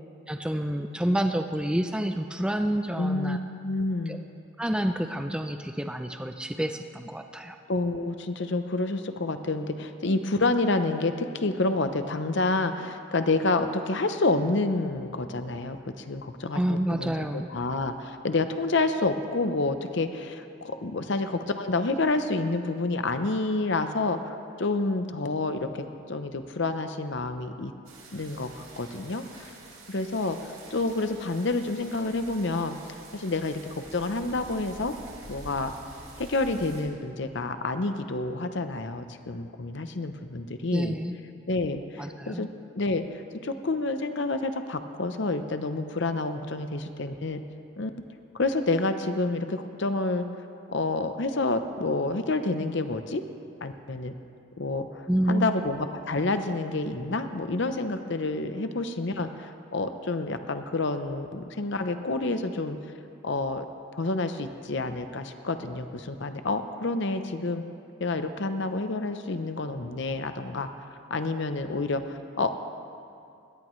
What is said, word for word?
그냥 좀 전반적으로 일상이 좀 불완전한 그 음. 불안한 그 감정이 되게 많이 저를 지배했었던 것 같아요. 어 진짜 좀 그러셨을 것 같아요. 근데 이 불안이라는 게 특히 그런 것 같아요. 당장 그러니까 내가 어떻게 할 수 없는 거잖아요. 그 지금 걱정하시는 아 부분이 전부 맞아요. 다. 내가 통제할 수 없고 뭐 어떻게 거 뭐 사실 걱정한다고 해결할 수 있는 부분이 아니라서 좀 더 이렇게 걱정이 되고 불안하신 마음이 있는 것 같거든요. 그래서 또 그래서 반대로 좀 생각을 해 보면 사실 내가 이렇게 걱정을 한다고 해서 뭐가 해결이 되는 문제가 아니기도 하잖아요, 지금 고민하시는 부분들이. 네. 네. 그래서 맞아요. 네. 그래서 쪼끔은 생각을 살짝 바꿔서 일단 너무 불안하고 걱정이 되실 때는 음 그래서 '내가 지금 이렇게 걱정을 어 해서 뭐 해결되는 게 뭐지?' 아니면은 뭐 음. '한다고 뭐가 바 달라지는 게 있나?' 뭐 이런 생각들을 해 보시면 어 좀 약간 그런 생각의 꼬리에서 좀 어 벗어날 수 있지 않을까 싶거든요. 그 순간에 '어 그러네. 지금 내가 이렇게 한다고 해결할 수 있는 건 없네.' 라든가 아니면은 오히려 '어'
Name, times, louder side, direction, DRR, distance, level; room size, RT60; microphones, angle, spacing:
voice 1, 0.3-3.4 4.1-4.2 4.6-7.6 16.5-17.5 40.7-41.2 42.0-42.5 55.1-55.5, right 1 dB, 5° right, 6 dB, 0.4 m, -28 dB
voice 2, 3.0-4.2 7.7-27.7 28.1-29.5 29.9-32.7 33.1-34.9 35.3-35.7 36.2-41.0 41.5-42.5 42.8-43.0 43.4-47.4 47.8-47.9 48.3-50.3 50.7-53.2 53.6-54.1 54.6-55.0 55.3-62.8 63.2-63.7 63.9-67.6 68.0-70.7 71.1-72.7, left 2 dB, 55° left, 8 dB, 0.7 m, -28 dB
Rain and thunder (great recording), 27.8-36.8, right 2 dB, 80° right, 4.7 m, -48 dB
21.5 x 17.5 x 3.2 m, 2.5 s
head